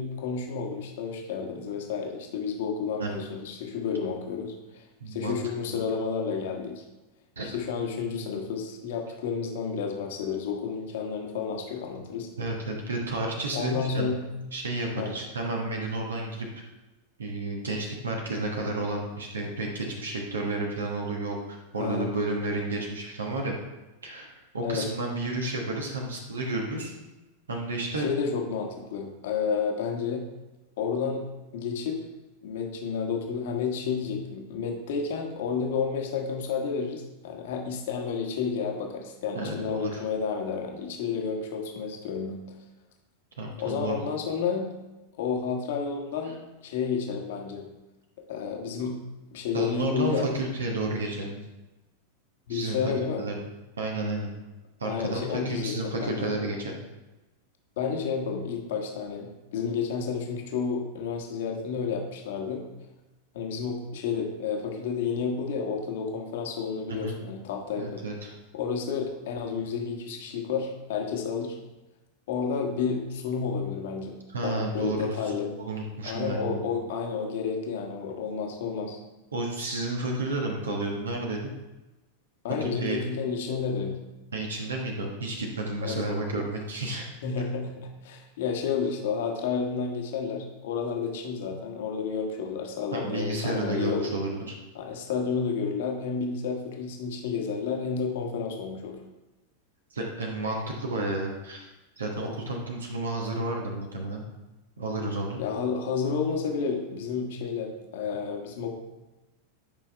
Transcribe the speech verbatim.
konuşma oldu, işte hoş geldiniz vesaire. İşte biz bu okuldan Evet. mezunuz, işte şu bölüm okuyoruz. İşte şu şu şu Mantıklı. sıralamalarla geldik. İşte şu an üçüncü sınıfız. Yaptıklarımızdan biraz bahsederiz. Okulun imkanlarını falan az çok anlatırız. Evet, evet. Bir de tarihçesine Ondan biz sonra de şey evet, yaparız. Hemen mailin oradan girip e, gençlik merkezine kadar olan işte direkt geçmiş rektörleri falan oluyor. Orada da aynen. bölümlerin geçmişi falan var ya. O Evet. kısımdan bir yürüyüş yaparız. Hem sıklığı görürüz. Hem de işte Şey de çok mantıklı. Ee, bence oradan geçip Metçimler'de oturup ha Met şey diyecektim. Met'teyken orada bir on beş dakika müsaade veririz. Yani her isteyen böyle içeri girer bakar. İsteyen he, içeriden olur. okumaya devam eder bence. İçeri de görmüş olsun istiyorum ben. Tamam, O tamam, zaman ondan orada. sonra o hatıra yolundan şeye geçelim bence. Ee, bizim şeyde Dalın oturduğumuz oradan yer fakülteye doğru geçelim. Sizin bilgisayar değil mi? fakülteler. Aynen, aynen. Aynen Arkadan şey, onu fakülte, sizin diyecektim ben de. fakültelere geçelim. Bence şey yapalım ilk başta hani bizim geçen sene çünkü çoğu üniversite ziyaretinde öyle yapmışlardı. Hani bizim o şeyde e, fakültede yeni yapıldı ya ortada o konferans salonunu Hı hı. biliyorsun hani tahta Evet, yapı. evet. Orası en az yüz elli iki yüz kişilik var. Herkes alır. Orada bir sunum olabilir bence. Ha, Daha böyle doğru. detaylı. Unutmuşum Aynen o, ben onu. o aynen o gerekli yani o, olmazsa olmaz. O sizin fakültede mi kalıyordu? Neredeydi? Aynen bizim Fakülteye fakültenin içinde direkt. ha, içinde miydi o? Hiç gitmedim mesela Evet. ama görmek. Ya şey olur işte o hatıra yolundan geçerler. Oralar da çim zaten. Orada görmüş olurlar. Hem Sağda bir bilgisayarı da sandalye görmüş olur. olurlar. Yani stadyumu da görürler. Hem bilgisayar fakültesinin içine gezerler hem de konferans olmuş olur. Zaten mantıklı bayağı. Zaten okul tanıtım sunumu hazır vardır muhtemelen. Alırız onu. Ya ha- hazır olmasa bile bizim şeyler, e, bizim o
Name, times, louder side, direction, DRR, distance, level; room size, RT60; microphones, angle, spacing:
voice 1, 0.0-6.8 7.4-12.3 13.5-14.2 14.9-15.1 21.8-22.1 24.6-24.9 27.9-30.2 30.8-31.2 31.5-32.0 32.4-42.4 43.6-44.7 45.2-47.7 48.3-49.0 49.3-50.3 52.5-53.3 54.8-56.3 57.8-62.6 63.3-68.0 68.5-71.6 72.3-74.2 74.4-75.5 76.0-79.0 82.4-83.9 85.8-86.0 87.2-94.1 94.7-99.0 105.4-108.7, left 5 dB, 55° left, 2 dB, 1.3 m, -31 dB
voice 2, 5.0-5.8 7.4-7.5 12.4-14.1 14.5-16.5 17.2-23.6 24.0-24.3 24.5-26.9 27.5-28.1 39.3-40.0 43.4-43.9 49.5-51.4 52.5-53.4 53.8-54.3 54.8-56.8 66.9-67.1 67.8-68.3 74.3-76.6 79.3-81.5 82.6-83.0 84.3-87.1 92.9-94.5 99.9-101.7 102.0-104.2 104.8-105.4, right 2 dB, 70° right, 0 dB, 1.3 m, -31 dB
10.5 x 5.5 x 3.4 m, 1.1 s
figure-of-eight pair, 90°, 0 cm